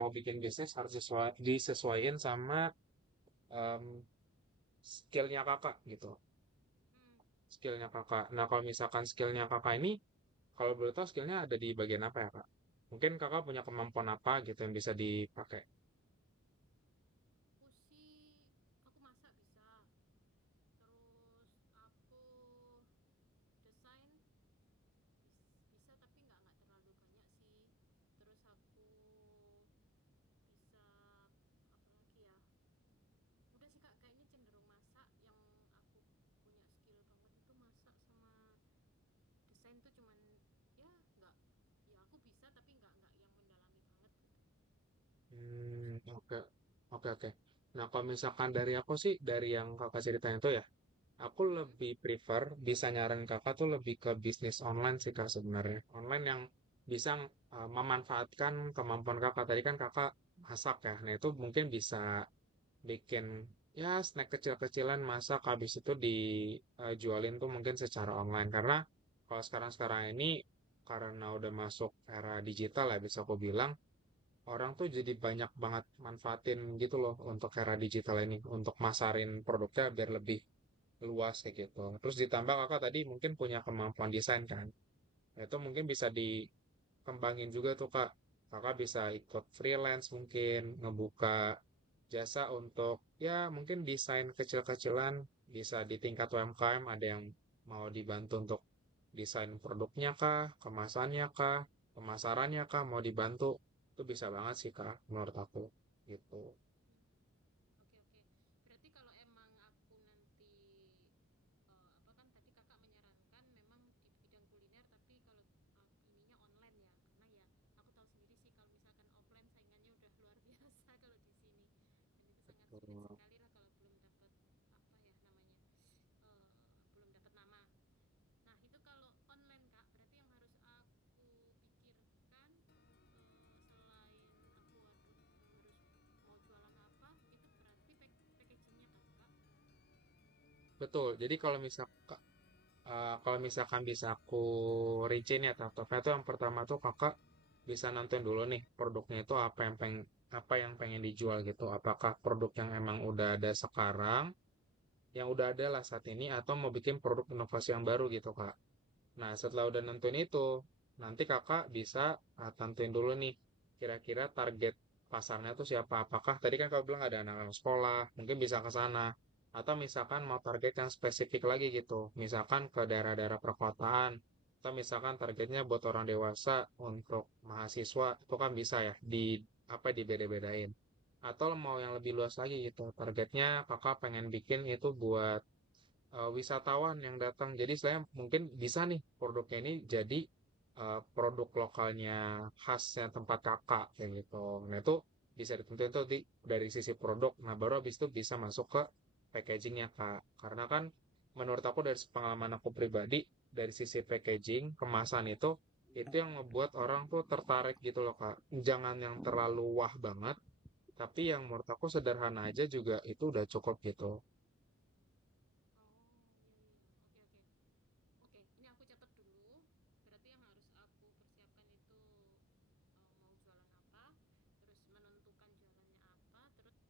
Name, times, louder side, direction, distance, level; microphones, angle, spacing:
voice 1, 0.0-2.7 3.5-4.0 4.8-6.2 7.6-10.0 10.6-12.5 12.9-15.6 45.3-46.5 46.9-47.3 47.7-50.7 51.2-56.5 56.9-62.3 62.8-63.5 63.7-68.9 69.3-70.4 70.9-73.8 74.5-80.4 81.0-84.7 85.4-86.5 87.1-88.1 88.5-91.6 92.1-97.3 97.7-98.6 99.1-101.7 102.0-103.6 104.0-105.7 106.1-106.5 122.9-123.0 140.8-142.2 142.9-147.2 147.7-150.1 150.3-154.3 155.1-158.5 159.2-160.6 161.0-163.3 163.8-164.7 165.1-169.1 169.5-174.2 174.6-180.7 181.2-185.4 186.1-190.3 190.8-195.0 195.4-198.9 199.3-200.9 201.4-203.2 203.5-205.6 206.0-210.4 211.0-214.2, right 4 dB, 20° right, 0.3 m, -37 dB
voice 2, 6.9-7.3 17.6-19.9 20.8-22.9 23.6-24.2 25.2-25.4 25.7-27.8 28.2-29.7 30.5-31.3 31.7-32.5 33.5-36.1 36.4-38.8 39.5-40.4 40.8-41.4 41.9-44.4 45.6-46.1 51.5-51.8 85.5-85.7 106.9-107.0 107.8-111.1 111.7-115.5 115.7-124.3 124.7-128.1 128.4-130.9 131.2-132.6 133.1-135.9 136.2-139.3 141.1-141.6 143.3-143.6 204.1-204.5 215.7-217.5 218.2-219.7 220.0-222.4 222.9-226.7, right 3 dB, 90° right, 6.3 m, -70 dB
sound 1, 132.7-148.7, left 3 dB, 45° left, 1.7 m, -70 dB
sound 2, 204.0-204.1 204.3-204.4 205.0-205.4 205.9-207.9 208.4-208.5 208.9-210.9 211.2-211.3 211.6-211.7 212.0-212.1 212.4-212.6, equal, ahead, 1.1 m, -54 dB
head